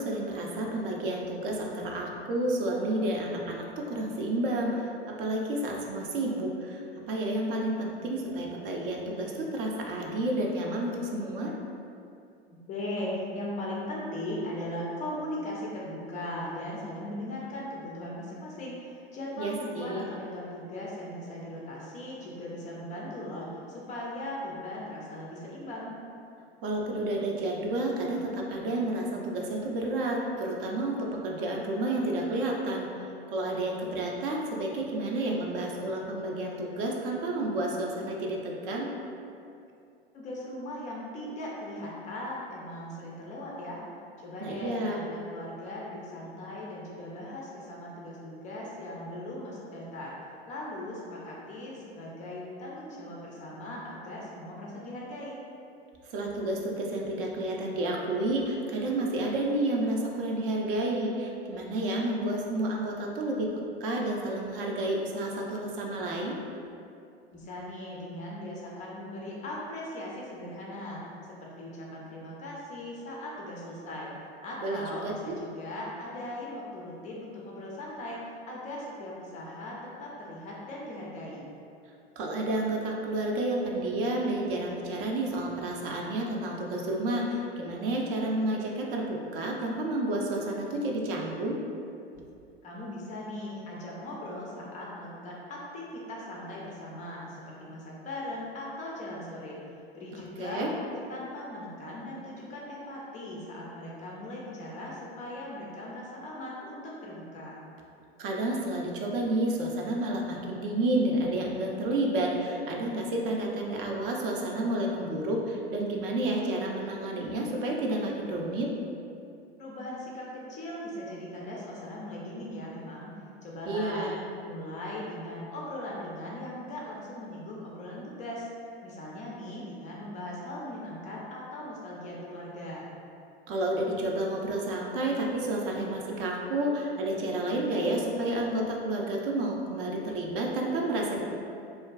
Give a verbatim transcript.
Sering merasa pembagian tugas antara aku, suami, dan anak-anak tuh kurang seimbang, apalagi saat semua sibuk. Apa ya yang paling penting supaya pembagian tugas tuh terasa adil dan nyaman untuk semua? Oke, yang paling penting adalah komunikasi terbuka dan saling mendengarkan kebutuhan masing-masing. Jadwal Ya kuat sih. atau daftar tugas yang bisa dirotasi juga bisa membantu loh, supaya beban terasa lebih seimbang. Walaupun udah ada jadwal, kadang tetap ada yang merasa tugasnya tuh berat, terutama untuk pekerjaan rumah yang tidak kelihatan. Kalau ada yang keberatan, sebaiknya gimana ya membahas ulang pembagian tugas tanpa membuat suasana jadi tegang? Tugas rumah yang tidak kelihatan memang sering terlewat ya. Coba Nah deh iya. undang keluarga duduk santai dan juga bahas bersama tugas-tugas yang belum masuk daftar. Lalu sepakati sebagai tanggung jawab bersama agar semua merasa dihargai. Setelah tugas-tugas yang tidak kelihatan diakui, kadang masih ada nih yang merasa kurang dihargai. Gimana ya membuat semua anggota tuh lebih peka dan saling menghargai usaha satu sama lain? Bisa nih dengan biasakan memberi apresiasi sederhana, seperti ucapan terima kasih saat tugas selesai. Boleh Atau juga bisa tuh. juga adain waktu rutin untuk ngobrol santai agar setiap usaha tetap terlihat dan dihargai. Kalau ada anggota keluarga yang pendiam dan jarang bicara nih soal perasaannya tentang tugas rumah, gimana ya cara mengajaknya terbuka tanpa membuat suasana tuh jadi canggung? Kamu bisa nih ajak ngobrol saat melakukan aktivitas santai bersama, seperti masak bareng atau jalan sore. Beri juga Oke. waktu tanpa menekan dan tunjukkan empati saat mereka mulai bicara supaya mereka merasa aman untuk terbuka. Kadang setelah dicoba nih, suasana malah makin dingin dan ada yang enggan terlibat. Ada nggak sih tanda-tanda awal suasana mulai memburuk dan gimana ya cara menanganinya supaya tidak makin rumit? Perubahan sikap kecil bisa jadi tanda suasana mulai dingin ya memang. Cobalah Iya. mulai dengan obrolan ringan yang nggak langsung menyinggung obrolan tugas. Misalnya nih dengan membahas hal menyenangkan atau nostalgia di keluarga. Kalau udah dicoba ngobrol santai tapi suasana masih kaku, ada cara lain nggak ya supaya anggota keluarga tuh mau kembali terlibat tanpa merasa dulu?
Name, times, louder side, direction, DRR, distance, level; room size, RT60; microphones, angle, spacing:
voice 1, 0.0-6.8 7.1-11.5 19.4-20.1 26.6-38.9 44.4-45.0 56.1-63.5 63.8-66.4 74.6-75.4 82.2-91.6 100.4-100.7 108.2-118.7 123.7-124.2 133.5-141.2, right 1 dB, 60° right, -1 dB, 0.5 m, -30 dB
voice 2, 12.5-25.9 40.1-43.8 44.2-50.1 50.5-55.4 67.3-71.0 71.3-74.1 74.4-81.5 92.6-99.6 99.9-107.6 119.6-123.1 123.4-124.1 124.4-128.5 128.8-132.9, left 1 dB, 25° left, -4 dB, 0.3 m, -39 dB
2.4 x 2.3 x 2.2 m, 2.5 s
hypercardioid pair, 95°, 31 cm